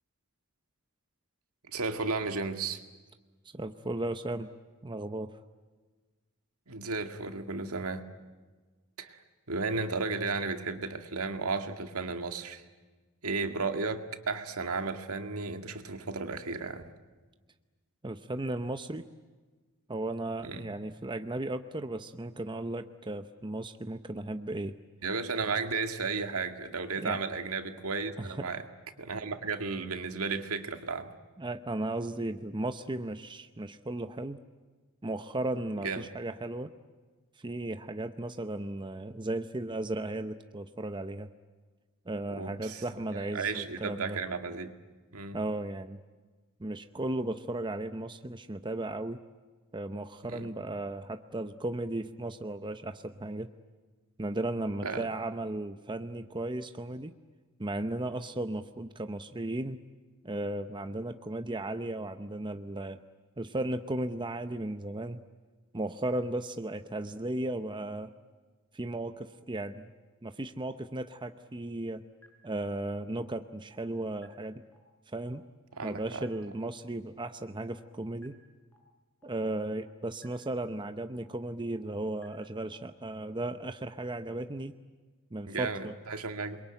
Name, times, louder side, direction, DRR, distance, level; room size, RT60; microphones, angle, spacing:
voice 1, 1.7-2.8 6.7-8.1 9.0-12.6 13.2-16.8 20.4-20.8 25.0-28.6 29.0-31.1 35.8-36.0 42.3-42.8 43.1-44.7 45.1-45.4 50.3-50.5 54.8-55.1 75.7-76.2 85.5-86.6, right 4 dB, 75° right, 6 dB, 2.1 m, -34 dB
voice 2, 3.5-4.5 4.8-5.3 18.0-19.0 19.9-24.7 27.0-27.2 28.2-28.5 31.4-34.4 35.0-36.7 37.4-41.3 42.1-44.2 45.3-46.0 46.6-49.2 49.7-53.5 54.2-57.1 57.6-59.8 60.2-63.0 63.4-65.2 65.7-68.1 68.7-69.9 70.2-72.0 72.4-74.6 75.1-75.4 75.8-78.4 79.2-84.7 85.3-85.9, right 2 dB, 20° right, 9 dB, 0.8 m, -35 dB
sound 1, 72.2-72.3 72.7-72.8 73.2-73.3 73.7-73.8 74.2-74.3 74.7-74.8 75.2-75.3 75.7-75.8 76.2-76.3 76.7-76.8 77.2-77.3 77.7-77.8 78.2-78.3 78.7-78.8 79.2-79.3 79.7-79.8 80.2-80.3 80.7-80.8 81.2-81.3 81.7-81.8 82.2-82.3 82.7-82.8, equal, 10° left, 5.2 m, -58 dB
28.0 x 22.5 x 9.0 m, 1.3 s
head